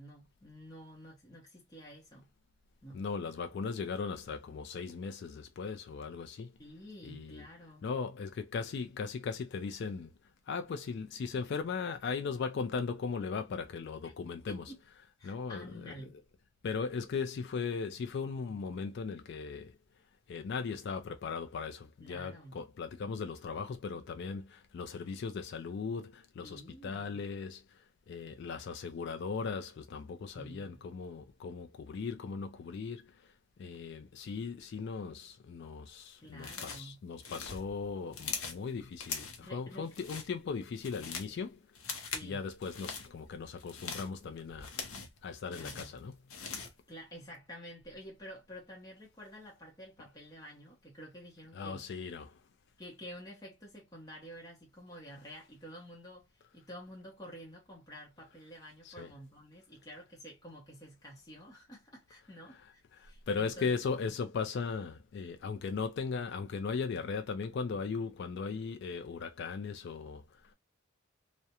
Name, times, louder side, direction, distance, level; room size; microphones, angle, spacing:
voice 1, 0.0-2.3 2.8-3.0 6.6-7.9 14.0-14.1 14.5-14.8 15.2-16.2 22.0-22.6 26.4-27.2 30.3-30.8 36.2-37.0 39.4-39.9 42.1-42.4 45.5-45.9 46.6-51.8 52.8-63.7, equal, 20° left, 0.7 m, -50 dB
voice 2, 2.9-6.6 7.0-7.5 7.8-10.1 10.5-14.7 15.2-15.9 16.6-19.8 20.3-41.6 42.2-44.8 45.2-46.2 51.5-52.4 58.8-59.1 62.9-70.5, left 5 dB, 55° left, 0.3 m, -38 dB
sound 1, 36.4-36.9 37.2-38.6 39.0-39.5 39.8-40.3 40.7-41.3 41.7-42.3 42.6-43.1 43.6-45.2 45.5-46.8, left 5 dB, 90° left, 0.6 m, -41 dB
2.3 x 2.1 x 2.7 m
head